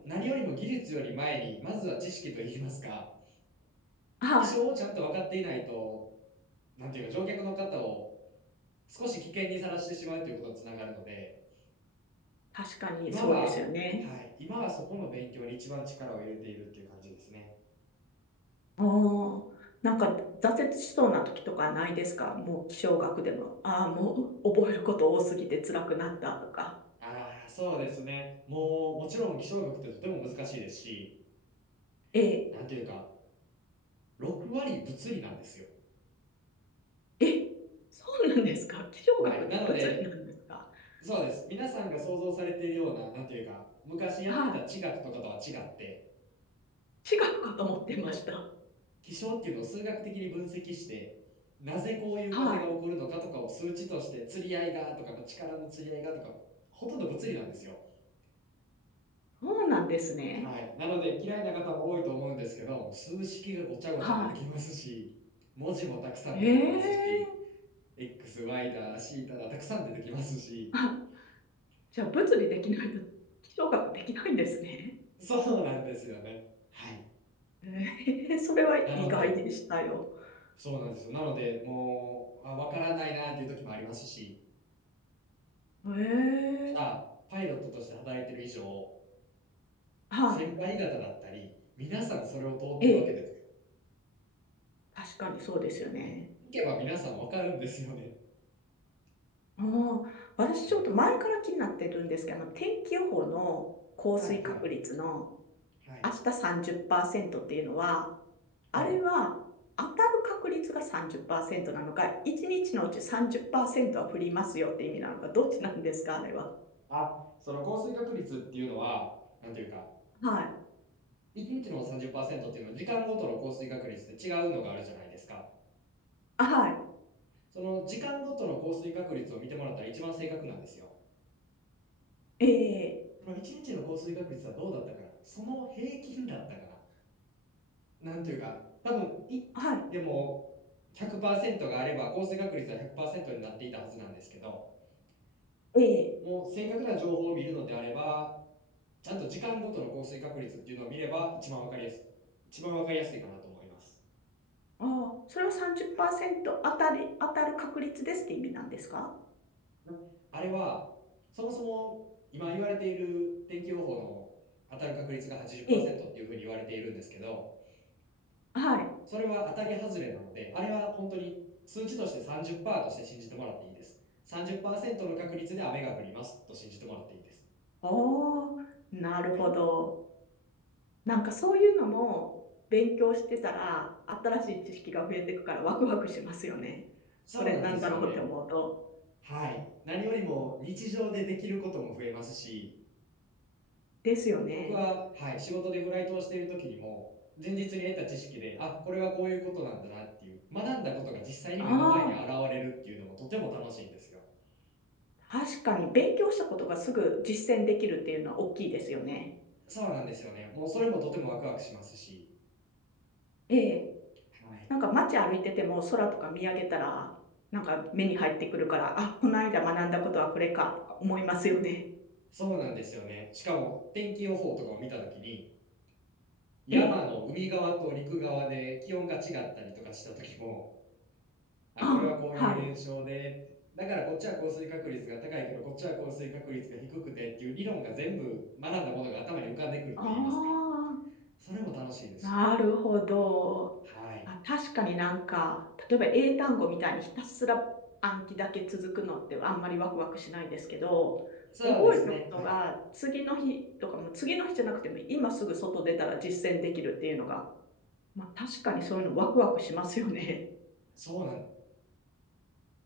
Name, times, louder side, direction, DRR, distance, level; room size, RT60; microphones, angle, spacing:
voice 1, 0.0-3.0 4.4-6.0 6.8-8.0 8.9-11.3 13.1-13.6 14.0-17.5 27.0-31.1 32.5-33.0 34.2-35.7 39.2-40.0 41.0-45.9 48.0-48.2 49.0-51.0 51.6-56.3 56.7-57.8 60.4-65.1 65.6-66.8 67.0-67.2 68.0-70.7 75.2-76.4 76.7-77.0 78.9-79.3 80.6-84.3 86.7-87.0 87.3-88.8 90.3-91.5 91.8-93.0 96.0-96.1 96.4-98.1 104.2-104.6 105.8-106.0 108.7-108.9 116.9-117.1 117.4-119.1 119.4-119.8 121.3-125.4 127.5-130.9 133.2-136.8 138.0-139.4 139.9-140.3 140.9-144.6 146.2-148.3 149.0-152.0 152.5-153.8 159.8-160.0 160.3-160.8 161.3-162.0 162.3-164.2 164.7-167.4 169.1-171.3 171.7-173.9 174.3-177.3 187.3-188.2 189.2-192.7 194.5-197.0 197.4-204.2 209.7-212.2 214.4-214.7 222.3-225.4 226.7-230.6 231.8-233.3 233.7-240.5 241.4-242.3 243.8-244.2 251.5-252.5 261.0-261.4, equal, 55° right, -2 dB, 0.7 m, -36 dB
voice 2, 4.2-4.5 12.5-14.0 18.8-19.4 19.8-20.1 20.4-26.7 32.1-32.4 37.2-37.4 38.0-39.3 39.8-39.9 40.5-40.9 44.3-44.6 47.1-48.4 52.3-52.7 59.4-60.5 64.0-64.3 66.3-67.3 70.7-70.9 71.9-73.0 73.6-74.9 77.6-80.3 85.8-86.8 90.1-90.4 92.8-93.0 95.0-96.3 99.6-103.6 104.0-105.2 106.0-108.0 108.7-109.3 109.8-112.1 112.4-116.4 120.2-120.5 126.4-126.7 132.4-132.9 139.6-139.8 145.7-146.1 154.8-159.1 165.7-165.8 168.5-168.9 177.8-178.5 178.9-179.9 181.1-182.3 182.7-186.8 187.4-188.7 194.0-194.8 201.6-202.1 205.3-209.3 213.5-213.8 214.7-217.1 217.5-221.8 226.7-226.9 231.8-232.1 232.4-232.6 240.0-241.0 242.2-243.7 244.3-245.6 245.9-247.1 247.4-247.6 248.0-251.1 251.6-252.0 252.3-257.4 258.2-260.4, left 2 dB, 40° left, 4 dB, 0.3 m, -29 dB
2.3 x 2.1 x 2.6 m, 0.75 s
head